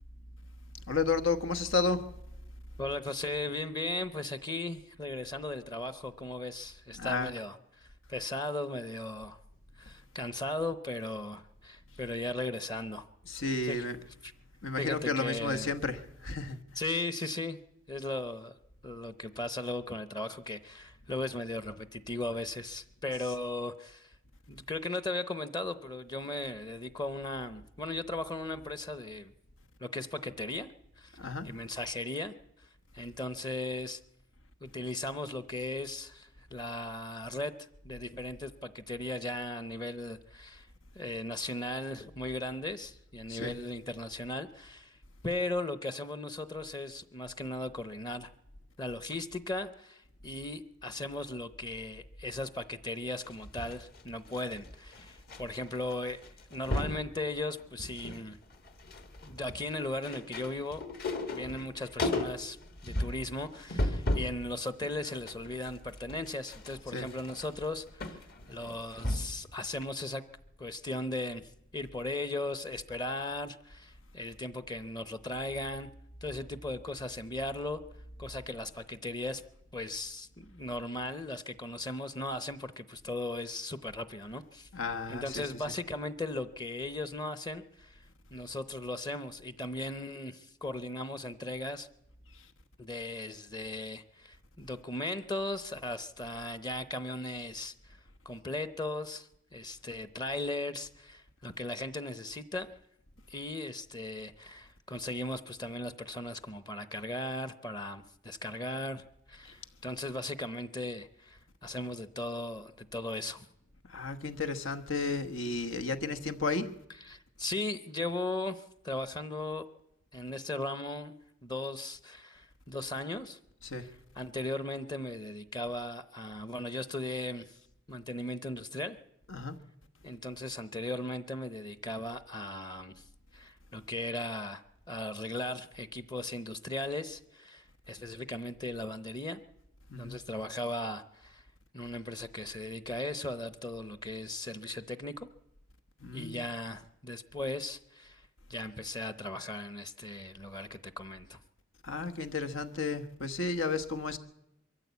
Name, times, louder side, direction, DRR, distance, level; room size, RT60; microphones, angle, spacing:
voice 1, 0.9-2.0 7.0-7.3 13.3-14.0 14.6-16.6 31.2-31.5 43.3-43.5 66.9-67.1 84.7-85.3 109.4-109.5 113.9-116.7 123.6-123.8 129.3-129.6 139.9-140.2 146.0-146.5 151.8-154.2, left 4 dB, 85° left, 6 dB, 1.3 m, -32 dB
voice 2, 2.8-9.4 9.8-13.1 13.6-13.9 14.2-14.3 14.8-15.7 16.8-17.6 17.9-18.5 18.8-24.1 24.5-29.3 29.8-31.2 31.4-32.3 32.6-32.7 32.9-34.0 34.6-40.7 40.9-45.0 45.2-48.3 48.8-56.2 56.5-58.4 59.2-60.8 61.3-62.6 62.8-70.2 70.6-75.9 76.2-77.8 78.2-79.4 79.7-84.7 85.1-88.0 88.3-91.9 92.8-98.0 98.2-102.7 103.3-113.5 117.0-119.6 120.1-121.1 121.4-123.4 123.8-127.6 127.9-129.0 130.0-133.1 133.3-139.4 139.9-141.4 141.7-145.3 146.1-151.4, left 2 dB, 20° left, 11 dB, 0.7 m, -37 dB
sound 1, 53.2-55.4 55.7-55.9 56.2-57.0 57.6-58.2 58.5-64.4 64.8-69.5 69.8-69.9, left 1 dB, 55° left, 1.6 m, -35 dB
23.0 x 14.0 x 8.2 m, 0.86 s
head